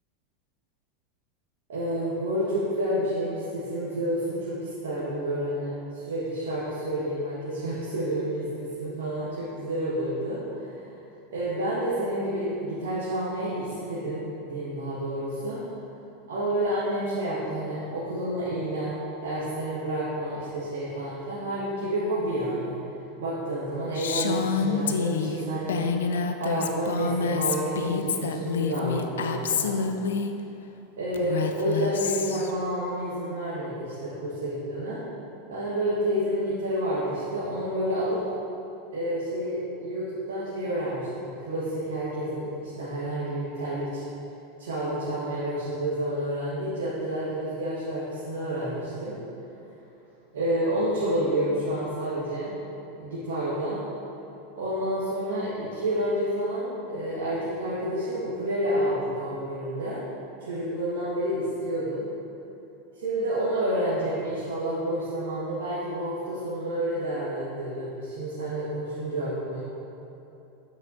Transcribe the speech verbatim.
Ee, bu arada çok güzel bir şeymiş. Sesim güzel olsun çok isterdim böyle hani sürekli şarkı söyleyeyim, herkes şarkı söylememi istesin falan çok güzel olurdu. Ee, ben de senin gibi gitar çalmayı istedim diyeyim daha doğrusu. Ama böyle annem şey yaptı hani okulunla ilgilen, derslerini bırakma işte şey falan filan. Halbuki bir hobi yani. Baktığın zaman eğlenmek için Sean yaptığım bir şey. D, Sen hani banging out those aa o bomb mesleği ass harika beats bulmuşsun that şimdi leave me ama absolutely ee, o dönem benim gitar breathless. falan almama izin vermedi işte Bursa'ya gittiğim dönem. Ben de böyle teyzemin gitarı vardı işte onu böyle alıp e, şey YouTube'dan şey öğrenmiştim. Klasik herkesin işte herhangi bir telli çağda çalmaya başladığı zaman öğrendiği Caddelerde Rüzgar şarkısını öğrenmiştim. Ee, onu çalabiliyorum şu an sadece gitarda. Ondan sonra iki yıl önce falan e, erkek arkadaşım ukulele aldı doğum gününde. Çocukluğundan beri istiyordu. Şimdi de onu öğreneceğim inşallah boş zamanda. Belki bu hafta sonunu öyle değerlendiririm. Şimdi seninle konuşunca aklıma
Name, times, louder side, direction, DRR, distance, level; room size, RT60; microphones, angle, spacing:
voice 1, 1.7-10.8 11.3-15.6 16.3-22.7 23.2-25.9 26.4-29.8 31.0-35.0 35.5-38.2 38.9-44.0 44.6-49.2 50.3-52.5 53.0-53.8 54.5-60.0 60.4-62.1 63.0-69.6, right 1 dB, 70° right, -9 dB, 1.4 m, -29 dB
Female speech woman speaking, 24.0-30.3 31.1-32.5, left 6 dB, 75° left, 0.4 m, -28 dB
8.0 x 7.1 x 2.6 m, 2.9 s
figure-of-eight pair, 85°, 0 cm